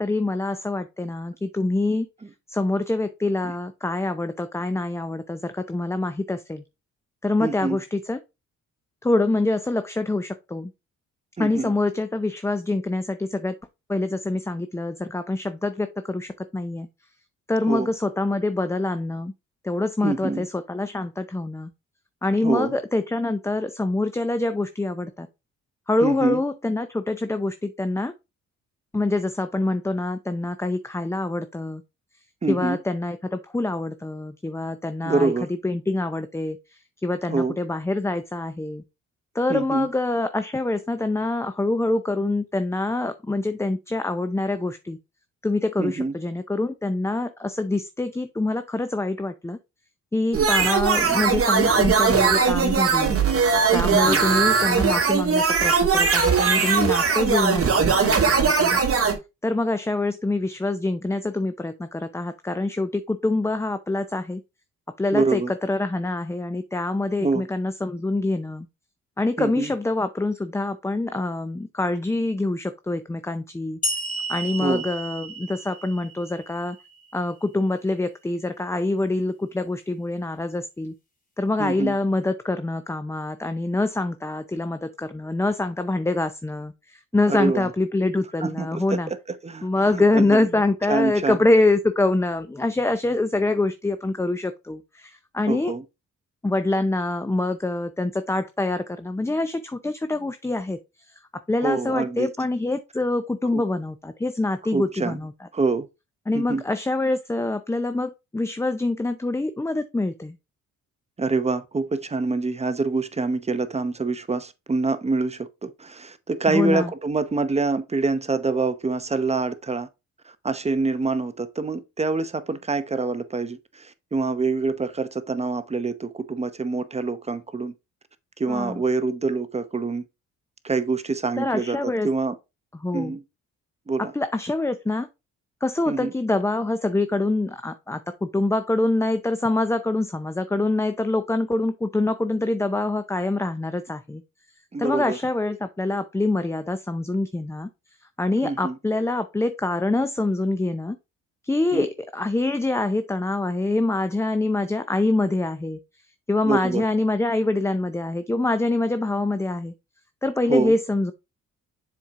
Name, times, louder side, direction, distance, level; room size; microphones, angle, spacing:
voice 1, 0.0-2.1 2.5-6.6 7.2-8.2 9.0-10.7 11.4-13.6 13.9-16.9 17.5-19.3 19.6-21.7 22.2-25.3 25.9-28.1 28.9-31.8 32.5-35.3 35.6-38.8 39.3-45.0 45.4-49.6 50.1-53.2 53.7-58.8 59.4-64.4 65.0-68.7 69.2-73.8 74.3-76.8 77.1-80.9 81.4-89.1 89.6-95.7 96.4-100.8 101.1-101.2 101.5-105.3 106.3-110.3 116.5-116.9 128.5-128.8 131.4-132.1 132.7-133.1 134.1-135.1 135.6-144.2 144.8-147.7 148.0-151.0 151.4-155.8 156.3-159.7 160.2-161.1, left 2 dB, 10° left, 0.5 m, -25 dB
voice 2, 7.4-7.8 11.4-11.7 17.7-17.9 20.0-20.5 22.4-22.7 26.0-26.4 32.4-32.8 35.0-35.5 37.3-37.6 39.5-39.9 45.8-46.1 50.3-50.5 53.9-54.2 65.1-65.5 67.2-67.5 69.4-69.7 74.6-74.8 81.6-82.0 87.3-87.7 88.4-89.7 89.9-90.5 90.9-91.4 95.5-95.8 101.6-102.3 103.5-103.6 104.7-105.2 105.5-105.9 106.3-106.6 111.2-119.9 120.4-127.7 128.4-130.0 130.6-132.4 132.9-133.2 133.9-134.1 135.9-136.1 144.7-145.2 148.4-148.8 151.7-151.9 156.4-156.8 160.5-160.8, right 3 dB, 20° right, 0.8 m, -25 dB
sound 1, 50.3-59.1, right 5 dB, 50° right, 2.4 m, -20 dB
sound 2, 73.8-77.2, right 1 dB, 25° left, 2.5 m, -32 dB
7.1 x 4.4 x 3.7 m
cardioid pair, 90°, 30 cm